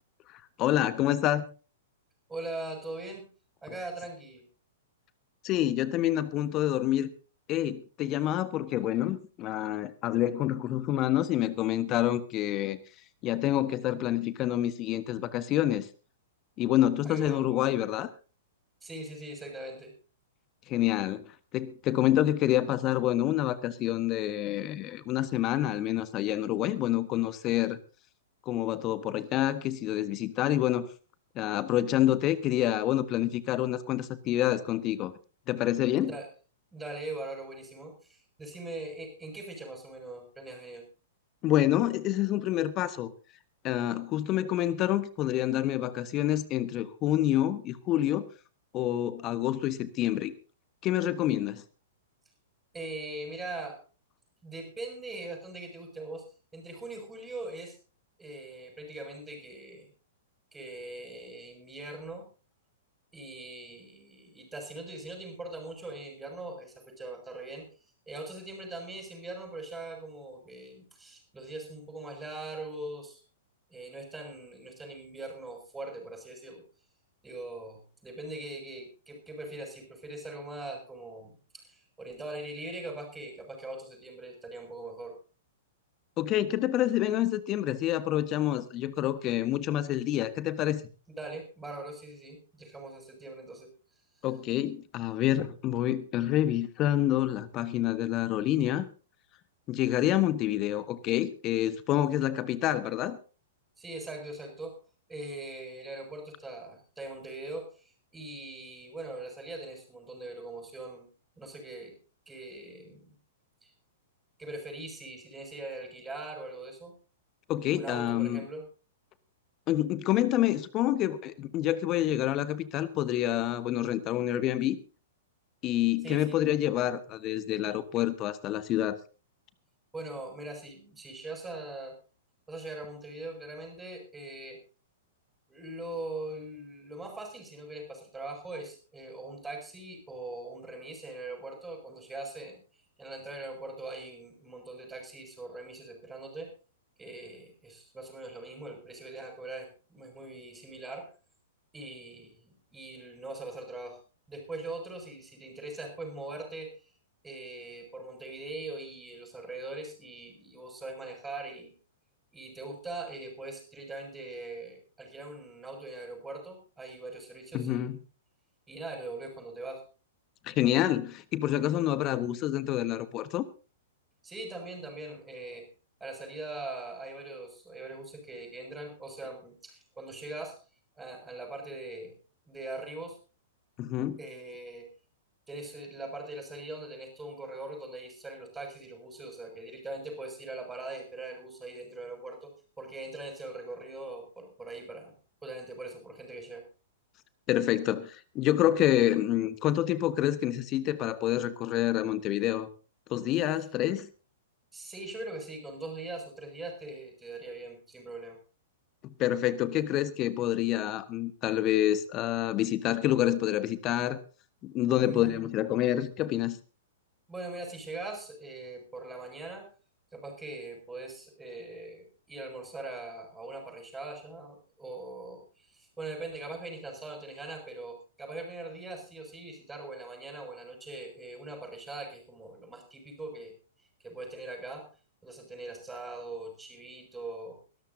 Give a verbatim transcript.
Hola, ¿cómo estás? Hola, ¿todo bien? Acá tranqui. Sí, yo también a punto de dormir. Eh, te llamaba porque, bueno, ah, hablé con recursos humanos y me comentaron que ya tengo que estar planificando mis siguientes vacaciones. Y bueno, tú Ahí estás en va. Uruguay, ¿verdad? Sí, sí, sí, exactamente. Genial. Te, te comento que quería pasar, bueno, una vacación de una semana al menos allá en Uruguay. Bueno, conocer cómo va todo por allá, qué ciudades visitar y bueno, ah, aprovechándote, quería, bueno, planificar unas cuantas actividades contigo. ¿Te parece bien? Da- Dale, bárbaro, buenísimo. Decime, ¿en, en qué fecha más o menos planeas venir? Bueno, e- ese es un primer paso. Ah, justo me comentaron que podrían darme vacaciones entre junio y julio o agosto y septiembre. ¿Qué me recomiendas? Eh, mira, depende bastante que te guste a vos. Entre junio y julio es eh, prácticamente que, que invierno. Y, y ta, si no te, si no te importa mucho en invierno, esa fecha va a estar re bien. Eh, agosto septiembre también es invierno, pero ya como que los días son un poco más largos, eh, no es tan, no es tan invierno fuerte, por así decirlo. Digo, depende qué, qué, qué- qué prefieras. Si prefieres algo más como orientado al aire libre, capaz que, capaz que agosto septiembre estaría un poco mejor. Ok, ¿qué te parece? Venga en septiembre, sí, aprovechamos, yo creo que mucho más el día. ¿Qué te parece? Dale, bárbaro, sí, sí, sí. Dejamos en septiembre entonces. Ok, a ver, voy revisando la página de la aerolínea. Llegaría a Montevideo, ok. Eh, supongo que es la capital, ¿verdad? Sí, exacto, exacto. Eh, el aeropuerto está, está en Montevideo y bueno, en la salida tenés un montón de locomoción. No sé qué, qué, qué preferís, si, si tenés idea de alquilar o algo de eso. Ok, Un auto, por am, ejemplo. mm, coméntame, supongo que eh, ya que voy a llegar a la capital, podría, bueno, rentar un Airbnb y ¿qué Sí, me podría sí. llevar desde el aeropuerto hasta la ciudad? Bueno, mira, si, si llegas a, vas a llegar a Montevideo, claramente, eh, lo, lo más fácil si no querés pasar trabajo es eh, o un taxi o un remis en el aeropuerto. Cuando llegas en, en la entrada del aeropuerto hay un montón de taxis o remises esperándote, que es más o menos lo mismo, el precio que te van a cobrar es, es muy similar y, y no vas a pasar trabajo. Después lo otro, si, si te interesa después moverte eh, por Montevideo y los alrededores y, y vos sabes manejar y, y te gusta, eh, puedes directamente alquilar un auto en el aeropuerto, hay varios servicios y, Ujú. y nada, lo devolvés cuando te vas. Genial. ¿Y por si acaso no habrá buses dentro del aeropuerto? Sí, también, también. Eh, a la salida hay varios, hay varios buses que, que entran. O sea, cuando llegas a, a la parte de, de arribos, Ujú. eh, tenés eh, la parte de la salida donde tenés todo un corredor donde ahí salen los taxis y los buses. O sea, que directamente puedes ir a la parada y esperar el bus ahí dentro del aeropuerto, porque entran en el recorrido por, por ahí para, justamente por eso, por gente que llega. Perfecto. Yo creo que, mm, ¿cuánto tiempo crees que necesite para poder recorrer a Montevideo? ¿Dos días? ¿Tres? Sí, yo creo que sí, con dos días o tres días te, te daría bien, sin problema. Perfecto. ¿Qué crees que podría mm, tal vez ah, visitar? ¿Qué lugares podría visitar? ¿Dónde podríamos ir a Mm, comer? ¿Qué opinas? Bueno, mira, si llegás eh, por la mañana, capaz que podés eh, ir a almorzar a, a una parrillada ya, o... Bueno, depende, capaz que venís cansado, no tenés ganas, pero capaz que el primer día sí o sí visitar o en la mañana o en la noche eh, una parrillada, que es como lo más típico que, que puedes tener acá. Vas a tener asado, chivito,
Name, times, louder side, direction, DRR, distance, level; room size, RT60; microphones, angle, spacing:
voice 1, 0.3-1.4 5.4-7.1 7.5-12.8 13.2-15.9 16.6-18.1 20.7-21.3 21.5-27.8 28.4-30.9 31.3-35.1 35.5-36.1 41.4-43.1 43.6-48.2 48.7-50.3 50.8-51.6 86.2-90.8 94.2-98.9 99.7-103.2 117.5-118.4 119.7-124.8 125.6-129.0 167.5-168.0 170.5-173.4 183.8-184.2 197.5-202.7 203.1-204.1 209.0-214.2 214.6-216.6, left 13 dB, 35° left, 13 dB, 1.4 m, -27 dB
voice 2, 2.3-3.3 3.6-4.4 17.0-17.7 18.8-19.9 36.0-36.3 36.7-40.9 52.7-53.8 54.4-56.3 56.5-57.8 58.2-59.9 60.5-62.3 63.1-67.6 68.1-73.2 73.7-76.6 77.2-85.2 91.1-93.7 103.8-104.8 105.1-111.1 111.4-111.9 112.3-113.1 113.6-113.7 114.4-117.0 117.7-118.6 126.0-126.4 129.9-132.0 132.5-134.6 135.5-142.6 143.0-146.5 147.0-151.1 151.7-154.0 154.3-156.7 157.2-161.7 162.3-167.9 168.7-169.8 174.2-175.7 176.0-180.6 181.0-182.1 182.4-183.2 184.2-184.9 185.5-192.5 192.8-195.1 195.4-196.6 204.7-208.4 215.0-215.5 217.3-219.7 220.1-233.5 234.0-234.9 235.2-237.6, right 2 dB, 10° right, 3 dB, 6.4 m, -41 dB
23.5 x 13.0 x 2.8 m, 0.35 s
figure-of-eight pair, 110°, 0 cm